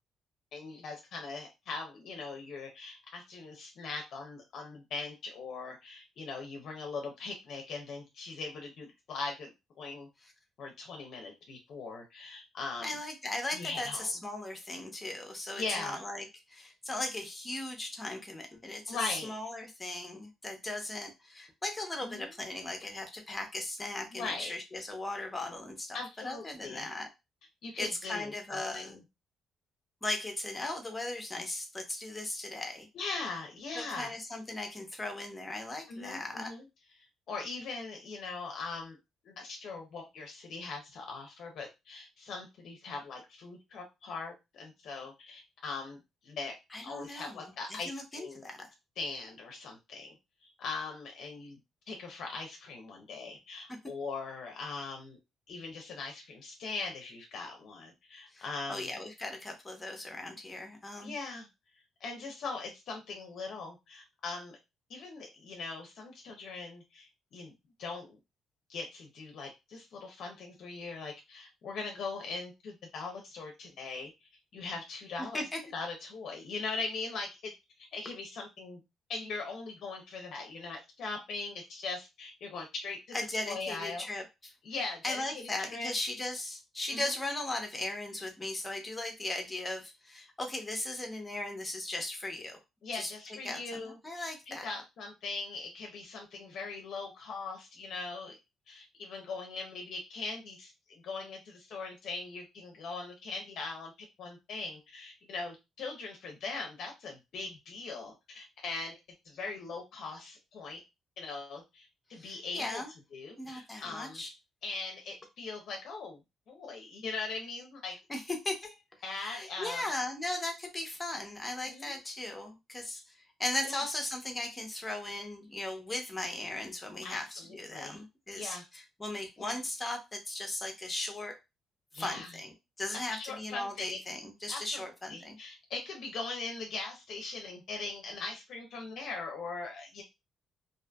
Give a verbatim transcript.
and you guys kinda have, you know, your afternoon snack on on the bench or, you know, you bring a little picnic and then she's able to do the slide and swing for twenty minutes before, I um, like that I like you that head that's a home. smaller thing too, so it's Yeah. not like it's not like a huge time commitment, it's a Right. smaller thing that doesn't like a little bit of Mhm. planning, like I'd have to pack a snack and make Right. sure she has a water bottle and stuff, but other than Absolutely. that, You could it's kind do of a something. like it's an, "Oh, the weather's nice, let's do this today." Yeah, So yeah. kinda something I can throw in there, I like Mhm, that. mhm. Or even, you know, um, not sure what your city has to offer, but some cities have, like, food truck parks, and so, um, they I don't always have, like, know, a I can ice look into cream that. stand or something, um, and you take her for ice cream one day, or, um, even just an ice cream stand if you've got one. Oh, Um yeah, we've got a couple of those around here, um Yeah. And just so it's something little, um, even, the you know, some children, you don't get to do, like, just little fun things where you're like, "We're gonna go into the dollar store today. You have two dollars, pick out a toy." You know what I mean? Like, it it could be something and you're only going for that. You're not shopping, it's just you're going straight to A the toy dedicated aisle. trip. Yeah, I like dedicated that trip. because she does she does Mhm. run a lot of errands with me, so I do like the idea of, "Okay, this isn't an errand, this is just for you. Yeah, Just just for pick out something." you, I like pick that. out something. It could be something very low cost, you know, even going in, maybe a candy, s- going into the store and saying you can go on the candy aisle and pick one thing. You know, children for them, that's a big deal. And it's a very low cost point, you know, to be able Yeah, to do. not that Um, much. and it feels like, oh boy, you know what I mean? Like that. Um, Yeah, no, that could be fun. I like mhm, that too, cause, and that's yeah, also something I can throw in, you know, with my errands when we have to do absolutely. them, is Yeah, we'll make yeah. one stop that's just like a short fun Yeah, thing. Doesn't a have to short be an fun thing. all-day It thing, just a short fun absolutely. thing. It could be going in the gas station and getting an ice cream from there or, you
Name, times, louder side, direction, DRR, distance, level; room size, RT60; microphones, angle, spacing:
voice 1, 0.5-9.5 9.8-10.1 10.6-13.0 13.5-14.1 15.5-16.0 18.9-19.3 22.0-22.3 24.1-24.5 25.9-26.9 27.6-29.0 32.9-34.1 35.9-36.6 37.3-39.0 39.2-46.6 46.8-48.4 49.0-50.1 50.4-51.6 51.9-55.2 55.5-58.9 61.0-61.5 62.0-64.6 64.9-67.5 67.8-68.2 68.7-75.4 75.7-77.5 77.8-78.8 79.1-83.2 83.5-84.1 84.6-85.9 86.9-87.1 92.8-98.4 98.7-103.9 104.2-109.0 109.2-110.8 111.2-112.8 113.1-114.2 114.6-116.2 116.5-117.9 119.0-119.8 121.7-122.0 123.6-123.8 127.0-128.0 128.3-128.7 129.4-129.6 131.9-132.4 132.9-134.0 134.5-134.6 135.1-140.0, left 4 dB, 70° left, 2 dB, 0.5 m, -40 dB
voice 2, 12.8-27.1 27.8-29.0 30.0-32.9 33.7-36.5 46.7-47.5 47.9-48.7 58.3-61.1 75.2-75.6 83.1-84.5 85.0-92.6 92.9-93.1 93.4-94.7 112.1-112.9 113.4-114.3 118.1-118.8 119.1-131.3 132.0-135.4, left 2 dB, 20° left, 3 dB, 0.7 m, -38 dB
2.6 x 2.5 x 2.2 m, 0.24 s
cardioid pair, 90°, 0 cm